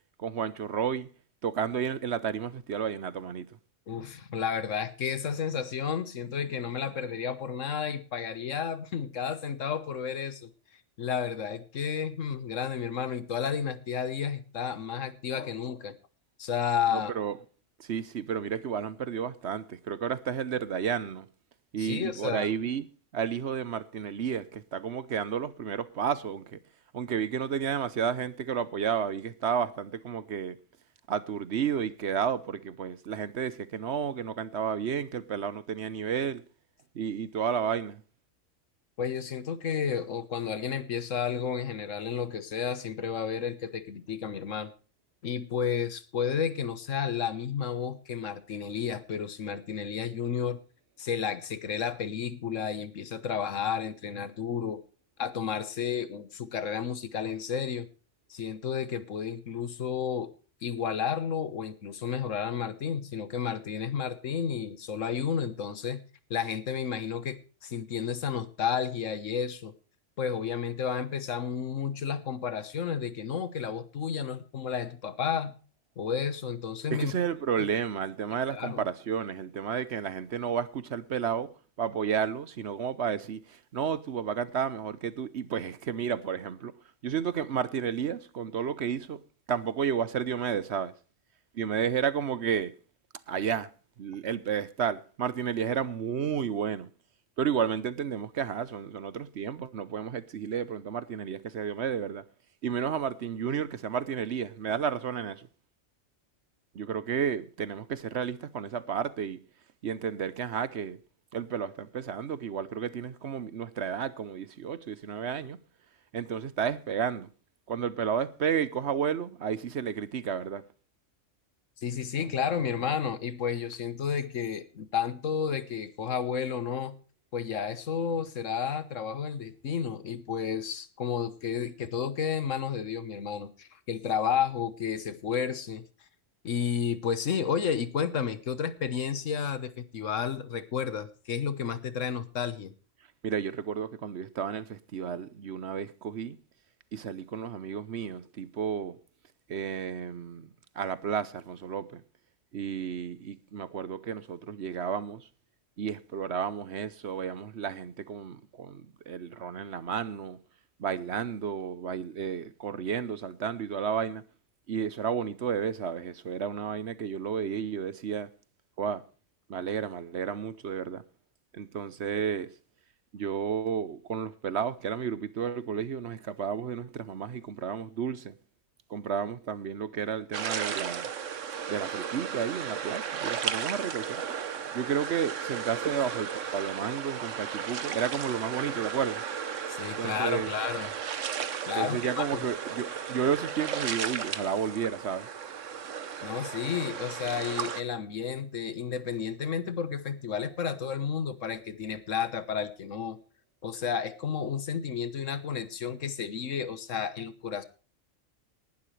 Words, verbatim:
con Juancho Roy, tocando ahí en, en la tarima Festival Vallenato, manito. Uf, la verdad es que esa sensación siento de que no me la perdería por nada y pagaría cada centavo por ver eso. La verdad es que mm, grande, mi hermano, y toda la dinastía Díaz está más activa que nunca. O No, sea, pero sí, sí, pero mira que igual han perdido bastantes. Creo que ahora está es el de Dayan, ¿no? sí, Y, y o por ahí sea, vi al hijo de Martín Elías, que está como que dando los primeros pasos, aunque, aunque vi que no tenía demasiada gente que lo apoyaba, vi que estaba bastante como que aturdido y quedado, porque pues la gente decía que no, que no cantaba bien, que el pelado no tenía nivel y, y toda la vaina. pues yo siento que o cuando alguien empieza algo en general en lo que sea, siempre va a haber el que te critica, mi hermano. Y pues puede de que no sea la misma voz que Martín Elías, pero si Martín Elías junior se, la, se cree la película y empieza a trabajar, a entrenar duro, a tomarse su carrera musical en serio, siento de que puede incluso igualarlo o incluso mejorar a Martín, sino que Martín es Martín y solo hay uno, entonces la gente me imagino que sintiendo esa nostalgia y eso pues obviamente van a empezar mucho las comparaciones de que no, que la voz tuya no es como la de tu papá o eso, entonces Es me que ese es el imagino que, problema, el tema de las claro, comparaciones, el tema de que la gente no va a escuchar pelado para apoyarlo, sino como para decir, no, tu papá cantaba mejor que tú. Y pues es que mira, por ejemplo, yo siento que Martín Elías, con todo lo que hizo, tampoco llegó a ser Diomedes, ¿sabes? Diomedes era como que allá, el pedestal. Martín Elías era muy bueno. Pero igualmente entendemos que, ajá, son, son otros tiempos. No podemos exigirle de pronto a Martín Elías que sea Diomedes, ¿verdad? Y menos a Martín Junior que sea Martín Elías. Me das la razón en eso. Yo creo que tenemos que ser realistas con esa parte y, y entender que, ajá, que el pelo está empezando, que igual creo que tienes como nuestra edad, como dieciocho diecinueve años, entonces está despegando. Cuando el pelado despegue y coja vuelo, ahí sí se le critica, ¿verdad? sí, sí, sí, claro, mi hermano, y pues yo siento de que tanto de que coja vuelo o no, pues ya eso será trabajo del destino y pues como que, que todo quede en manos de Dios, mi hermano, que el trabajo, que se esfuerce. Y pues sí, oye, y cuéntame, ¿qué otra experiencia de festival recuerdas? ¿Qué es lo que más te trae nostalgia? Mira, yo recuerdo que cuando yo estaba en el festival, yo una vez cogí y salí con los amigos míos, tipo em, a la plaza, Alfonso López. Y, y me acuerdo que nosotros llegábamos y explorábamos eso, veíamos la gente con, con el ron en la mano, bailando, bail- eh, corriendo, saltando y toda la vaina. Y eso era bonito de ver, ¿sabes? Eso era una vaina que yo lo veía y yo decía, guau, me alegra, me alegra mucho, de verdad. Entonces, yo con los pelados, que era mi grupito del colegio, nos escapábamos de nuestras mamás y comprábamos dulce. Comprábamos también lo que era el tema de la, de la frutica ahí en la plaza. Y nos poníamos a recoger. Yo creo que sentarse debajo del palomango con cachipuco era como lo más bonito, ¿de acuerdo? Sí, claro, Entonces, claro, claro, entonces mi ya como que hermano. yo, yo veo esos tiempos y digo, uy, ojalá volviera, ¿sabes? No, sí, o sea, y el ambiente, independientemente porque festival es para todo el mundo, para el que tiene plata, para el que no. O sea, es como un sentimiento y una conexión que se vive, o sea, en los corazones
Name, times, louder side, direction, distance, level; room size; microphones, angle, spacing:
voice 1, 0.2-1.1 1.4-3.5 16.9-17.4 17.8-21.3 21.7-22.9 23.1-26.6 26.9-30.6 31.1-36.4 36.9-38.0 76.9-81.5 81.8-86.7 87.0-89.2 89.5-90.9 91.5-92.7 93.3-93.7 94.0-96.9 97.4-102.2 102.6-105.5 106.7-109.4 109.8-111.0 111.3-115.6 116.1-117.3 117.7-120.6 143.2-146.4 146.9-149.0 149.5-150.5 150.8-152.0 152.5-155.3 155.8-160.4 160.8-164.2 164.7-168.3 168.8-169.0 169.5-171.0 171.5-172.5 173.1-178.3 178.9-181.1 181.7-184.2 184.7-189.2 190.0-190.5 191.8-195.3, right 8 dB, 65° right, 1.1 m, -32 dB
voice 2, 3.9-10.5 11.0-16.0 16.4-17.1 21.8-22.5 39.0-44.7 45.2-50.6 51.0-54.8 55.2-57.9 58.3-60.3 60.6-66.0 66.3-69.7 70.2-75.5 76.0-77.1 77.6-77.7 78.5-78.8 121.8-127.0 127.3-135.8 136.4-142.7 189.7-191.0 191.6-192.4 196.2-203.2 203.6-207.6, left 7 dB, 80° left, 1.5 m, -32 dB
sound 1, 180.3-197.8, right 8 dB, 80° right, 1.3 m, -35 dB
19.0 x 11.5 x 3.2 m
omnidirectional pair, 1.3 m